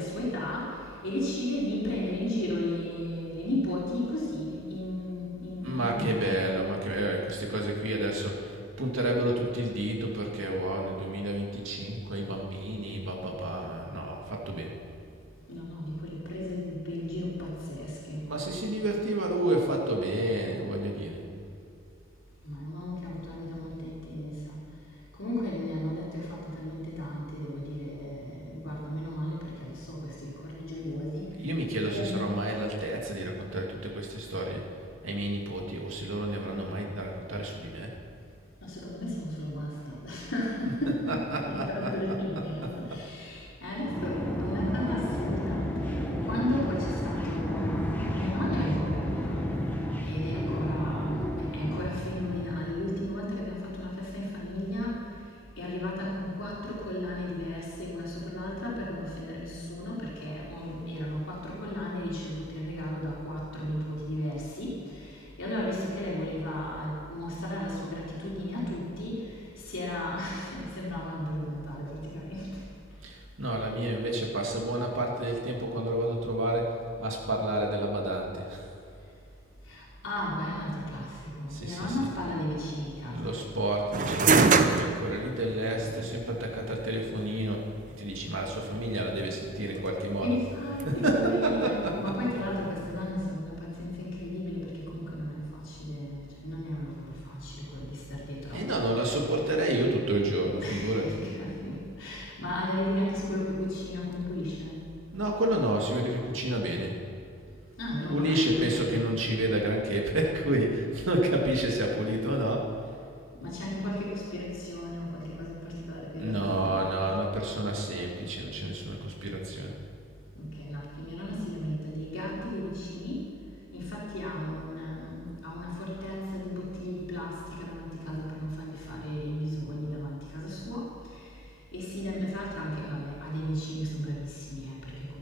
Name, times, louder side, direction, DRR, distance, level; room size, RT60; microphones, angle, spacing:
voice 1, 0.0-6.4 15.5-18.3 22.4-24.6 25.1-31.3 31.8-32.2 38.6-45.9 46.2-49.4 50.0-55.1 55.6-72.6 79.6-83.3 90.2-98.7 100.6-104.8 107.8-109.2 113.4-117.0 120.3-123.3 123.7-131.4 131.7-135.2, left 1 dB, 70° left, -6 dB, 3.9 m, -34 dB
voice 2, 5.6-14.8 18.2-21.2 31.4-34.6 35.0-37.9 40.6-41.9 42.3-42.7 73.0-78.7 81.5-82.1 83.1-87.6 88.0-90.4 90.8-92.1 98.5-101.1 105.1-107.0 108.1-112.7 116.2-119.7, right 1 dB, 75° right, 0 dB, 2.4 m, -30 dB
sound 1, 43.8-52.8, equal, 10° left, 1.3 m, -31 dB
hotel jugoslavia lift belgrad sebia, 83.9-93.1, right 4 dB, 40° right, 0.7 m, -29 dB
14.5 x 13.0 x 5.9 m, 2.5 s
head